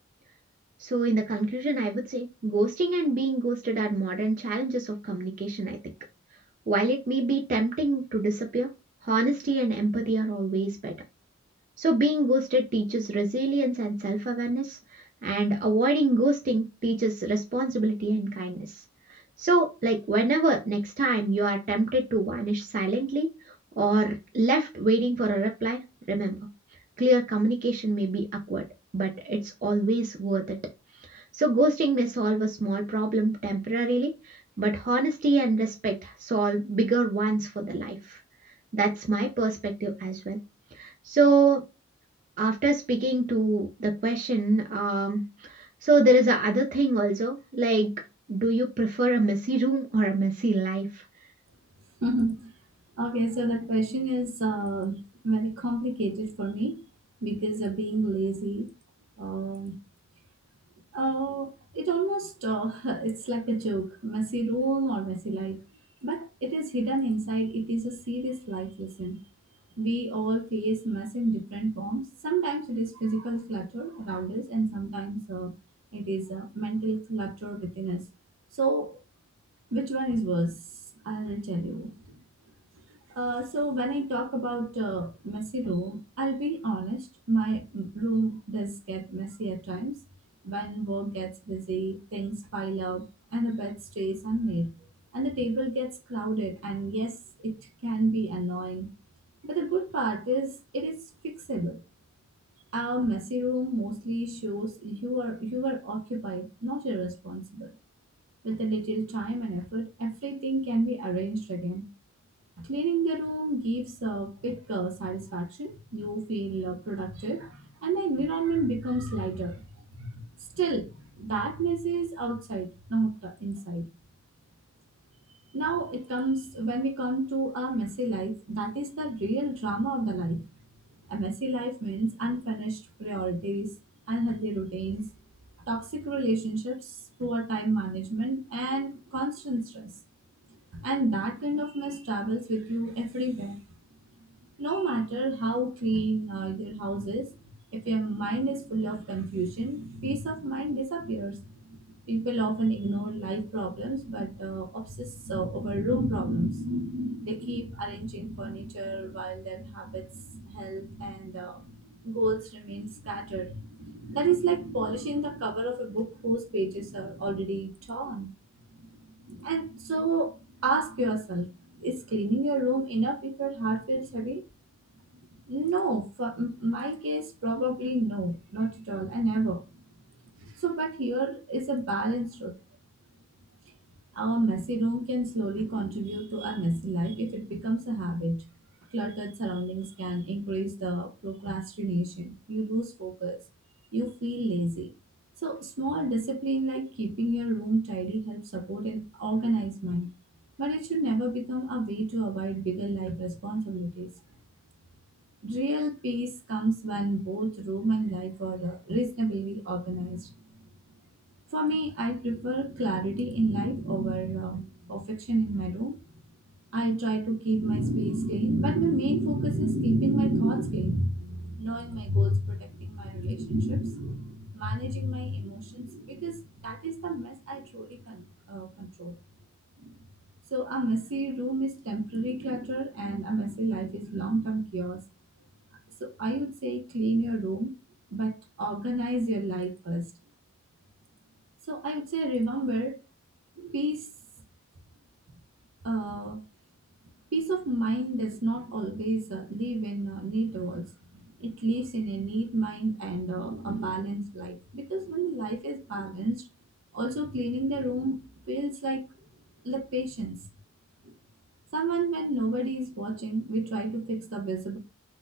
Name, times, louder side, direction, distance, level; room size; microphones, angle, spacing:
voice 1, 0.8-5.8 6.7-8.7 9.0-10.9 11.8-18.8 19.1-25.8 26.1-26.4 27.0-28.6 28.9-30.6 31.0-38.2 38.7-40.4 40.7-41.6 42.4-47.9 48.3-51.0, right 2 dB, 40° right, 0.3 m, -25 dB
voice 2, 52.0-52.5 53.0-56.8 57.2-58.7 59.2-59.8 60.9-65.6 66.0-69.2 69.8-75.5 75.9-78.0 78.6-79.0 79.7-80.6 81.0-82.2 83.2-89.9 90.4-94.7 95.1-98.9 99.4-101.8 102.7-107.7 108.4-111.9 112.6-119.6 120.0-120.2 120.5-123.9 125.5-130.4 131.1-133.7 134.1-135.1 135.7-139.9 140.7-143.6 144.6-147.3 147.7-151.8 152.1-168.3 168.8-168.9 169.2-174.5 175.5-179.6 180.4-182.5 184.1-188.5 188.9-193.4 193.9-194.9 195.4-200.1 200.6-204.1 205.4-210.3 211.5-216.0 216.7-229.1 229.8-229.9 230.5-235.0 236.0-237.7 238.1-240.1 241.7-243.0 243.6-244.1 245.8-246.5 247.3-250.9 251.1-256.4 256.9-259.1 259.6-260.4 261.0-261.1 261.7-264.8, right 2 dB, 75° right, 0.6 m, -30 dB
3.9 x 2.0 x 2.5 m
head